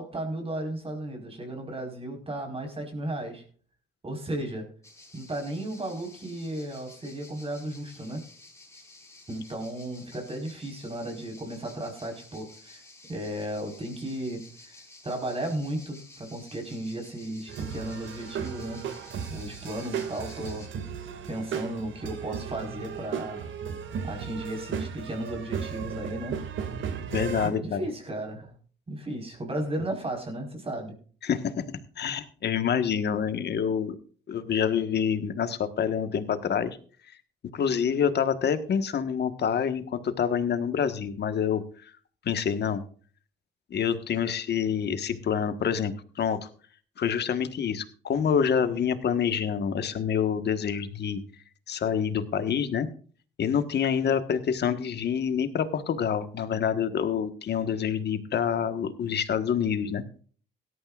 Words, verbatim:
tá mil dólares nos Estados Unidos. Chega no Brasil, tá mais de sete mil reais. Ou seja, não tá nem o valor que seria considerado justo, né? Então fica até difícil na hora de começar a traçar, tipo, é, eu tenho que trabalhar muito para conseguir atingir esses pequenos objetivos, né? Os planos e tal, tô pensando no que eu posso fazer para atingir esses pequenos objetivos aí, né? Verdade, é cara. Difícil, cara. Difícil. O brasileiro não é fácil, né? Você sabe. Eu imagino, eu, eu já vivi na sua pele há um tempo atrás. Inclusive, eu estava até pensando em montar enquanto eu estava ainda no Brasil, mas eu pensei, não, eu tenho esse, esse plano, por exemplo, pronto, foi justamente isso. Como eu já vinha planejando esse meu desejo de sair do país, né? Eu não tinha ainda a pretensão de vir nem para Portugal. Na verdade, eu, eu tinha o desejo de ir para os Estados Unidos, né?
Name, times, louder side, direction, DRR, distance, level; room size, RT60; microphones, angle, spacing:
voice 1, 0.0-3.4 4.0-4.7 5.1-8.2 9.3-12.8 13.1-18.8 19.3-20.7 21.3-23.5 24.0-26.4 27.4-28.5 28.9-31.0, right 1 dB, 30° right, 2 dB, 4.7 m, -35 dB
sound 1, 4.8-20.7, left 2 dB, 15° left, 5.4 m, -52 dB
sound 2, 17.5-27.5, right 7 dB, 75° right, 2.2 m, -35 dB
voice 2, 27.1-27.8 31.2-31.6 32.0-33.9 34.3-36.8 37.5-41.6 42.2-42.8 43.7-46.5 47.0-51.2 51.7-52.9 53.4-60.0, left 7 dB, 55° left, 10 dB, 1.5 m, -27 dB
17.5 x 13.0 x 2.5 m, 0.43 s
cardioid pair, 90°, 20 cm